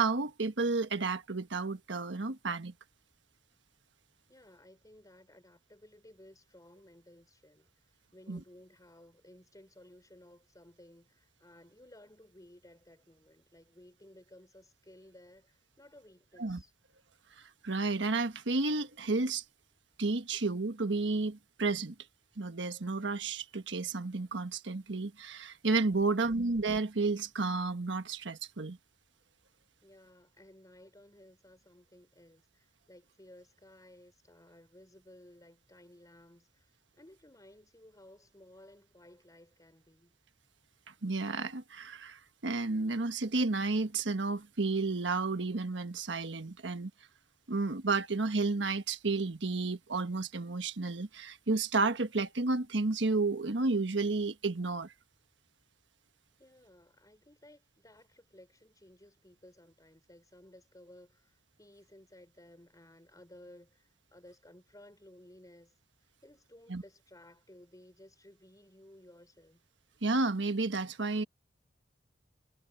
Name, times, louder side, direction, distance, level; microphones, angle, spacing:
voice 1, 0.0-2.7 8.3-8.4 16.4-16.6 17.6-19.4 20.0-21.9 22.4-28.8 41.0-46.9 47.5-54.9 66.7-66.8 70.0-71.2, right 3 dB, 90° right, 1.3 m, -31 dB
voice 2, 4.3-16.7 29.8-40.1 56.4-65.8 66.2-69.6, left 1 dB, 20° left, 4.9 m, -57 dB
head